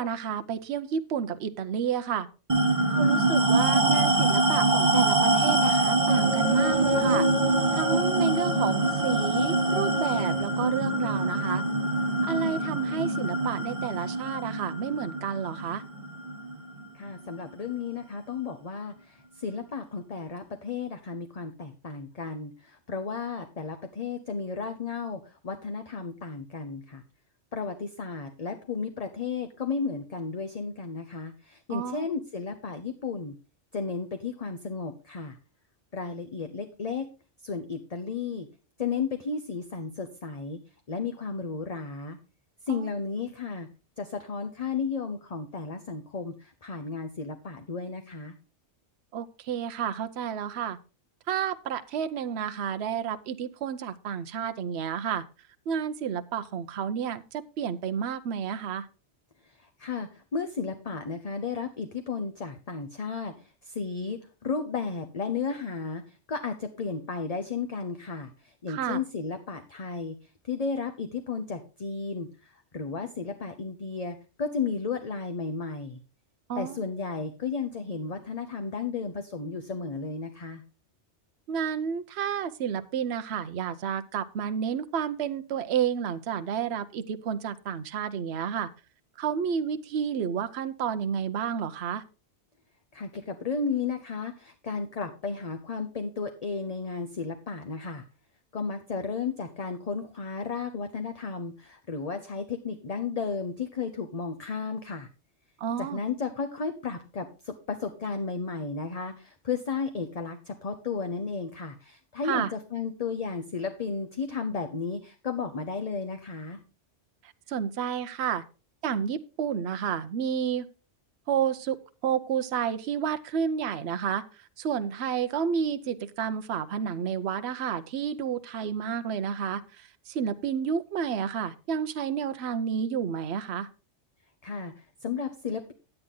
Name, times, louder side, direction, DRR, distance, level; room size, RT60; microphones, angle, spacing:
voice 1, 0.0-2.3 2.9-7.3 7.7-11.7 12.3-15.8 31.7-32.1 42.7-42.9 49.1-50.8 51.3-55.2 55.7-58.9 68.7-69.0 76.5-76.9 81.5-88.7 89.2-92.0 105.6-106.0 112.2-112.5 117.5-118.4 118.8-120.6 121.3-121.8 122.0-124.2 124.6-133.7, right 8 dB, 65° right, 9 dB, 1.0 m, -30 dB
sound 1, 2.5-17.3, right 2 dB, 30° right, 1.3 m, -24 dB
voice 2, 16.9-27.0 27.5-33.3 33.7-35.4 35.9-37.1 37.4-38.5 38.8-40.6 40.9-42.2 42.7-43.7 44.0-48.4 59.8-63.3 63.6-66.0 66.3-70.2 70.5-72.3 72.7-76.0 76.6-80.6 92.9-98.0 98.5-105.1 105.8-116.6 134.4-135.7, left 5 dB, 35° left, 7 dB, 0.8 m, -33 dB
9.9 x 9.1 x 3.7 m, 0.33 s
omnidirectional pair, 1.2 m